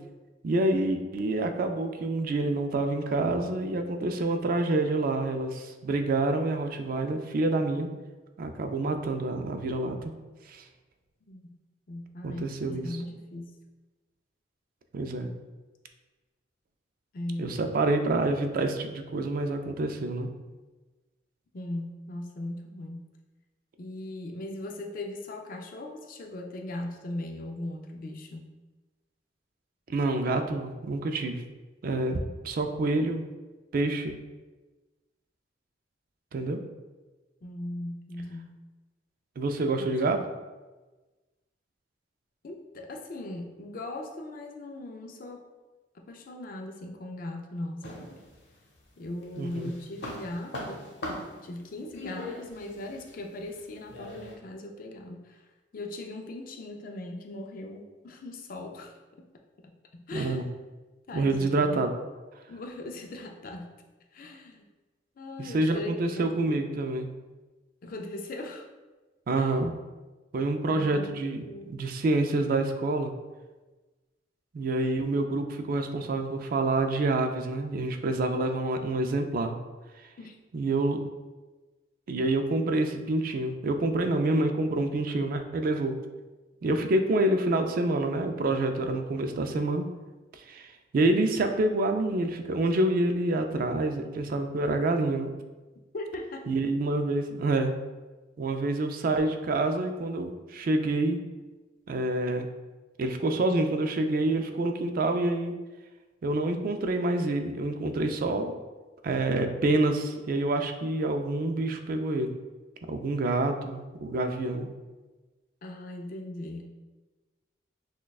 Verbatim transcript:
E aí e acabou que um dia ele não estava em casa e aconteceu uma tragédia lá. Elas brigaram e a Rottweiler, filha da minha, acabou matando a, a vira-lata. Ai, Aconteceu isso é muito isso. difícil. Pois é. Eu É, separei para evitar esse tipo de coisa, mas aconteceu, né? sim, nossa, é muito ruim. E, mas você teve só cachorro ou você chegou a ter gato também, ou algum outro bicho? Não, gato nunca tive. É, só coelho, peixe, entendeu? Hum, entendi. E você gosta de Entendi. gato? Ent- Assim, gosto, mas não, não sou apaixonada assim com gato, não, sabe? Eu, eu Uhum. tive gato, tive quinze gatos, mas era isso, porque aparecia na porta da minha casa e eu pegava. E eu tive um pintinho também que morreu no sol. Ah, morreu Tadinho, desidratado. morreu desidratado. Ai, Isso eu aí já chorei aconteceu tanto. comigo também. Aconteceu? Aham. Foi um projeto de, de ciências da escola. E aí o meu grupo ficou responsável por falar de aves, né? E a gente precisava levar um, um exemplar. E eu, e aí eu comprei esse pintinho. Eu comprei não, minha mãe comprou um pintinho, né? E levou. E eu fiquei com ele no final de semana, né? O projeto era no começo da semana. E aí ele se apegou a mim. Ele fica, onde eu ia, ele ia atrás. Ele pensava que eu era galinha, né? E aí uma vez, é, uma vez eu saí de casa e quando eu cheguei, é, ele ficou sozinho. Quando eu cheguei, ele ficou no quintal e aí eu não encontrei mais ele. Eu encontrei só é, penas. E aí eu acho que algum bicho pegou ele. Algum gato, o gavião. Ah, entendi.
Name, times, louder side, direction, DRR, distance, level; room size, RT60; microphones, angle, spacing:
voice 1, 0.4-7.9 8.4-10.1 10.5-10.6 12.2-12.9 14.9-15.3 17.4-20.3 29.9-31.4 31.8-32.2 32.4-33.2 33.7-34.2 36.3-36.6 39.4-40.2 49.4-49.7 60.1-60.4 61.1-61.9 65.4-67.1 69.3-69.7 70.3-71.4 71.7-73.1 74.5-79.6 80.5-81.0 82.1-85.9 86.6-89.9 90.3-95.3 96.5-97.7 98.4-101.2 101.9-102.5 103.0-105.5 106.2-108.6 109.0-112.3 112.9-114.7, right 2 dB, 50° right, 6 dB, 0.3 m, -27 dB
voice 2, 11.9-13.6 17.1-17.6 21.5-23.1 23.8-28.5 32.1-32.3 37.4-38.5 39.8-39.9 42.4-45.5 45.9-48.2 49.0-50.8 51.4-55.4 55.7-59.0 59.6-60.5 61.1-61.8 62.5-63.7 64.1-64.7 65.2-66.6 67.8-68.7 69.4-69.6 70.7-71.8 80.2-80.3 95.9-96.5 115.6-116.7, left 1 dB, 50° left, 3 dB, 0.4 m, -39 dB
sound 1, 47.8-48.8 49.2-54.4, left 1 dB, 70° left, 0.9 m, -41 dB
6.1 x 2.2 x 2.3 m, 1.2 s
head